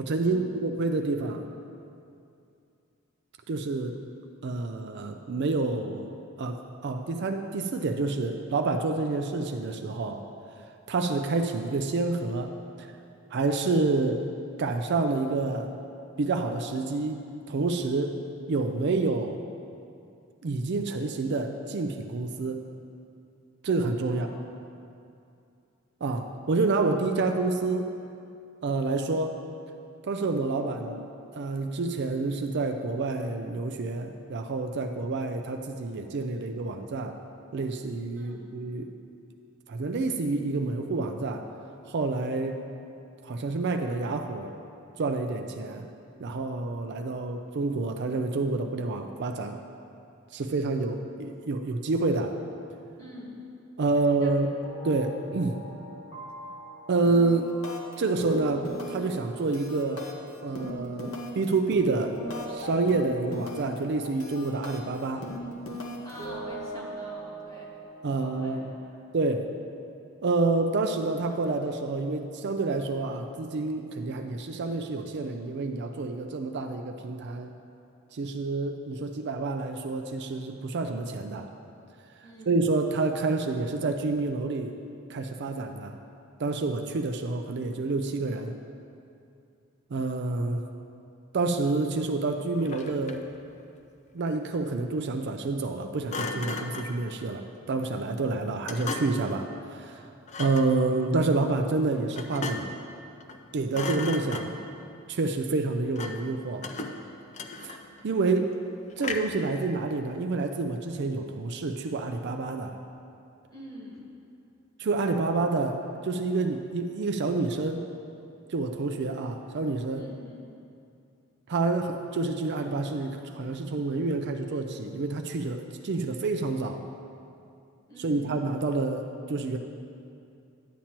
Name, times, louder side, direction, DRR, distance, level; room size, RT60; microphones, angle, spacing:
voice 1, 0.0-1.4 3.5-4.0 4.4-6.1 6.4-10.2 10.9-12.9 13.3-14.3 14.6-15.7 16.2-17.2 17.5-18.2 18.5-19.4 20.4-22.6 23.6-24.3 26.0-27.9 28.6-29.4 30.0-31.1 31.3-37.2 37.5-38.9 39.7-41.5 41.9-42.6 43.2-44.5 45.0-45.9 46.2-49.6 50.3-52.4 53.8-54.5 54.8-55.6 56.9-57.6 58.0-60.1 60.4-62.2 62.5-65.3 68.0-68.7 69.1-69.5 70.2-77.5 78.1-81.5 82.5-84.8 85.1-86.0 86.4-88.6 89.9-90.6 91.3-93.3 94.1-100.0 100.4-102.7 103.5-104.5 105.1-106.7 107.6-107.8 108.0-108.6 109.0-112.7 114.8-117.8 118.5-120.0 121.5-126.8 128.0-129.6, right 3 dB, 55° right, 5 dB, 0.4 m, -28 dB
voice 2, 24.1-24.6 38.1-38.5 53.0-53.4 53.9-54.3 66.0-67.7 68.0-69.0 82.2-82.6 113.5-114.1 119.9-120.7 127.9-128.4, equal, 15° left, -3 dB, 1.4 m, -46 dB
sound 1, 54.6-61.8 62.1-68.8, right 2 dB, 60° left, 1.6 m, -42 dB
sound 2, 57.0-57.3 57.6-57.9 58.2-59.1 59.4-62.6 62.9-63.8 64.0-66.2, left 1 dB, 75° left, 1.0 m, -39 dB
Thump thud, 92.5-93.4 96.1-97.0 98.7-99.3 100.3-100.7 102.1-102.8 103.2-103.4 103.7-104.7 105.9-106.3 106.6-108.0 109.0-109.5, left 3 dB, 35° left, 0.5 m, -36 dB
11.0 x 8.8 x 2.9 m, 2.6 s
head